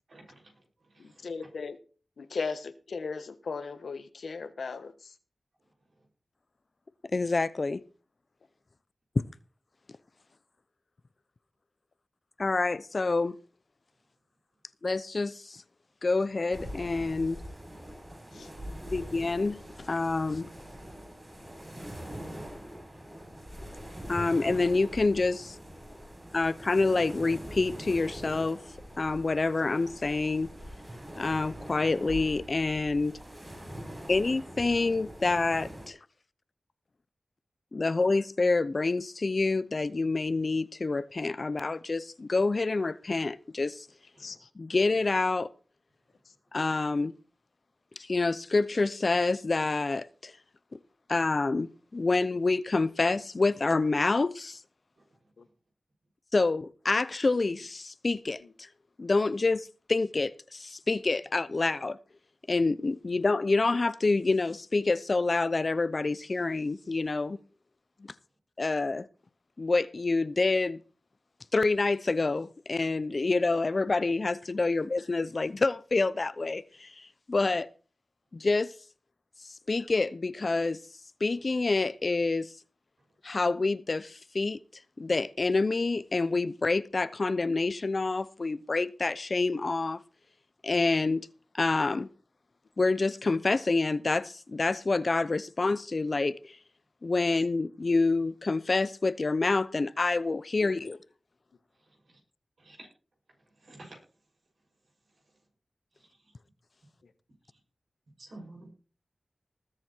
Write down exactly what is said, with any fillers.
He said that we cast the cares upon him, for he cares about us. Exactly. All right, so let's just go ahead and begin. Um, um, and then you can just uh, kind of like repeat to yourself um, whatever I'm saying uh, quietly, and anything that the Holy Spirit brings to you that you may need to repent about, just go ahead and repent. Just get it out. Um, you know, scripture says that um, when we confess with our mouths, so actually speak it. Don't just think it, speak it out loud. And you don't you don't have to, you know, speak it so loud that everybody's hearing, you know, uh what you did three nights ago, and you know everybody has to know your business. Like, don't feel that way, but just speak it, because speaking it is how we defeat the enemy, and we break that condemnation off, we break that shame off, and um we're just confessing, and that's that's what God responds to. Like, when you confess with your mouth, then I will hear you.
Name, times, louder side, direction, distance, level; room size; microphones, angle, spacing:
voice 1, 0.1-0.5 0.9-1.3 44.2-44.4 44.7-44.8 102.1-102.2 102.6-102.9 103.6-104.0 108.2-108.7, right 2 dB, 70° right, 7.3 m, -50 dB
voice 2, 1.0-1.8 2.2-4.9 18.3-18.5 44.2-44.5 55.4-55.5, left 4 dB, 85° left, 1.4 m, -37 dB
voice 3, 7.1-7.8 12.4-13.4 14.8-15.6 16.0-17.4 18.9-20.5 24.1-25.6 26.3-28.6 29.0-30.5 31.2-33.2 34.1-36.0 37.7-43.9 44.6-45.5 46.5-47.1 48.0-50.3 51.1-54.6 56.3-58.7 59.0-62.0 62.5-67.4 68.6-69.1 69.6-70.8 71.5-77.7 78.3-78.7 79.4-80.8 81.2-82.5 83.2-84.6 85.0-90.0 90.6-91.3 91.5-92.1 92.8-96.6 97.0-100.8, left 3 dB, 50° left, 0.7 m, -27 dB
sound 1, 16.5-35.9, equal, 20° right, 7.7 m, -43 dB
20.0 x 7.7 x 4.5 m
wide cardioid pair, 60°, 0 cm